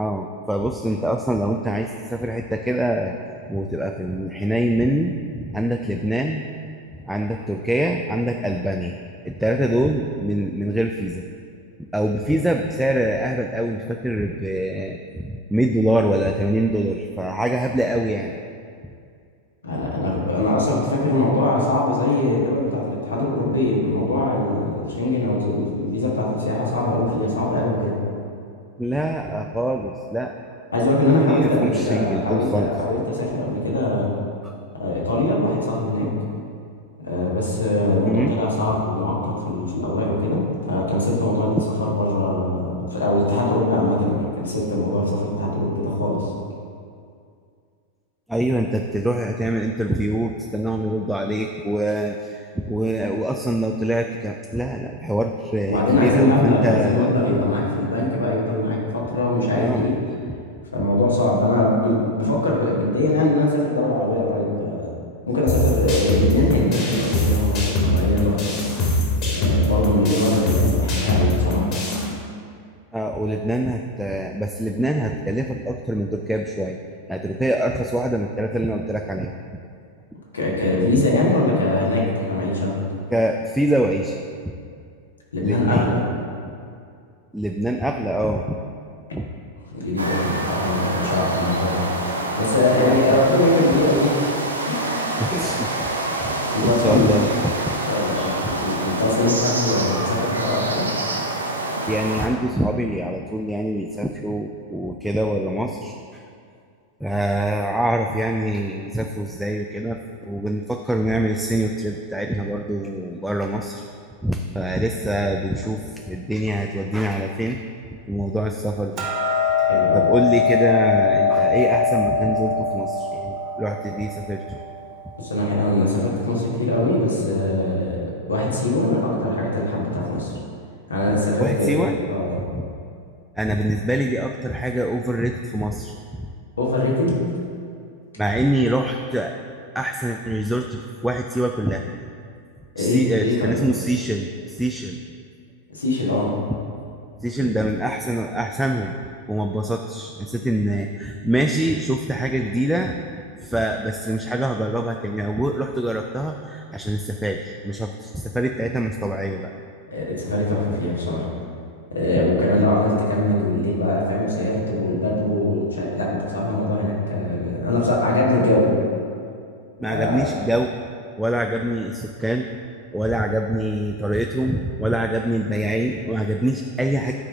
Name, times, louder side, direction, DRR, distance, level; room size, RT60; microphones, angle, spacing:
voice 1, 0.0-3.2 3.5-6.5 7.1-9.0 9.2-11.2 11.8-18.3 28.8-30.3 31.3-32.7 34.4-34.5 38.0-38.3 48.3-57.1 59.5-59.9 72.9-76.8 77.1-79.3 83.1-84.2 84.4-84.5 85.4-85.9 86.5-86.6 87.3-88.6 89.1-89.3 92.8-93.2 95.2-95.9 96.2-96.3 96.6-97.8 98.1-98.5 101.8-106.2 107.0-110.0 110.3-113.9 114.2-117.6 118.1-119.1 119.6-124.6 131.4-132.0 132.5-132.7 133.4-136.3 138.2-139.3 139.7-141.8 142.8-145.0 147.2-148.9 149.3-153.0 153.4-159.5 169.8-170.7 171.2-172.5 172.9-177.1, right 1 dB, ahead, 2 dB, 0.4 m, -24 dB
voice 2, 19.6-28.0 30.7-34.1 34.8-36.1 37.0-46.3 55.7-59.9 60.7-64.9 65.3-68.6 69.3-71.7 80.3-82.8 85.3-86.0 89.7-94.3 94.7-95.5 96.2-97.1 97.9-100.9 119.7-120.0 125.2-130.3 130.9-131.8 132.1-132.4 136.6-137.2 142.7-143.6 145.7-146.3 159.9-161.3 161.9-168.7 169.9-170.3, left 2 dB, 75° left, -3 dB, 1.5 m, -22 dB
sound 1, 65.5-72.0, left 1 dB, 40° left, 1.9 m, -22 dB
sound 2, 90.0-102.3, right 2 dB, 80° right, 0.7 m, -26 dB
Hammer, 119.0-125.2, left 5 dB, 35° right, 1.7 m, -21 dB
10.0 x 4.7 x 3.6 m, 2.3 s
figure-of-eight pair, 90°, 0 cm